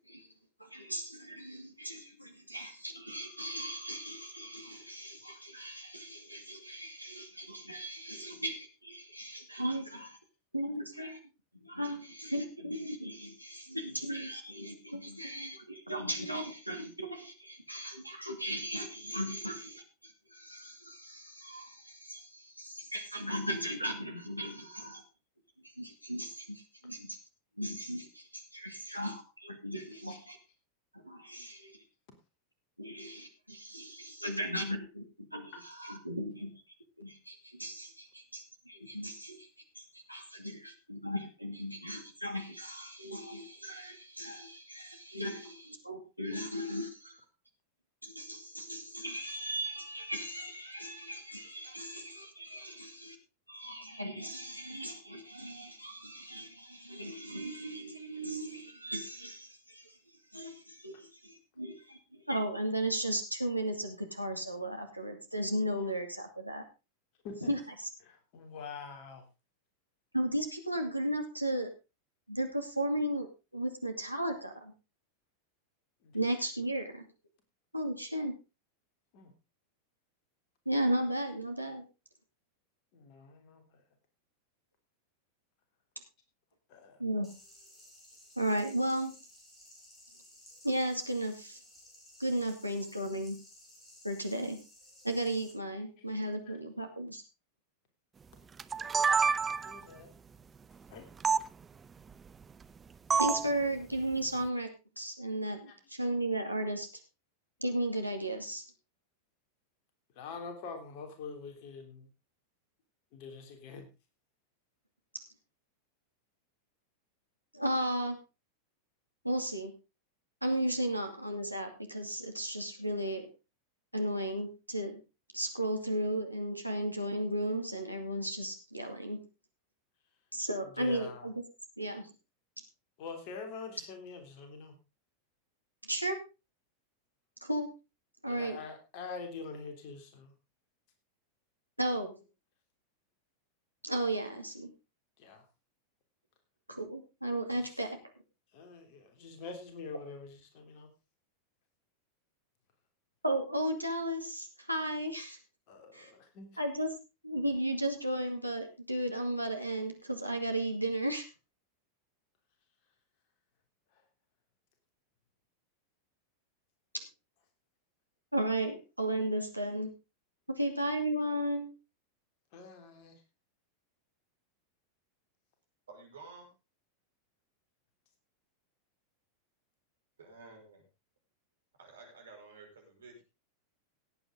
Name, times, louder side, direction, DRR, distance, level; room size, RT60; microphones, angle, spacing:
voice 1, 0.6-10.2 10.5-11.2 11.5-25.0 25.8-27.2 27.6-30.4 31.0-31.8 32.8-35.0 35.3-36.5 37.0-39.5 39.8-47.2 48.0-53.2 53.5-59.9 60.3-66.6 67.5-67.6 70.1-71.7 72.3-73.3 73.5-74.7 76.1-77.1 77.7-78.4 80.7-81.8 87.0-87.3 88.4-89.1 90.6-91.6 92.2-93.4 94.0-94.6 95.0-97.2 103.2-104.7 105.0-106.9 107.6-108.6 117.5-118.2 119.2-119.7 120.4-123.3 123.9-125.0 125.3-129.2 130.3-131.3 131.8-132.1 135.8-136.2 137.4-137.7 138.2-138.6 141.8-142.1 143.8-144.7 146.7-148.0 153.2-155.4 155.9-156.1 156.6-156.9 157.2-161.3 166.9-167.0 168.3-169.9 170.5-171.7, right 1 dB, 90° right, 4 dB, 2.4 m, -35 dB
voice 2, 68.0-69.2 76.0-76.2 79.1-79.3 82.9-83.8 86.7-87.0 96.0-96.1 96.5-96.6 99.6-100.1 100.9-101.0 105.7-105.8 106.6-106.7 110.1-112.1 113.1-113.9 130.6-131.3 133.0-134.8 138.2-140.3 145.2-145.4 147.5-147.7 148.5-150.9 155.7-156.5 163.9-164.0 172.5-173.1, left 4 dB, 45° left, 5 dB, 3.3 m, -45 dB
sound 1, 87.2-95.5, left 1 dB, 10° left, 5.6 m, -57 dB
Camcorder Beeps, 98.6-99.8 101.2-101.4 103.1-103.5, right 5 dB, 20° right, 0.6 m, -27 dB
voice 3, 175.9-176.5 180.2-180.8 181.8-183.2, right 4 dB, 65° right, 2 dB, 5.3 m, -52 dB
17.5 x 8.9 x 3.8 m, 0.29 s
figure-of-eight pair, 90°, 0 cm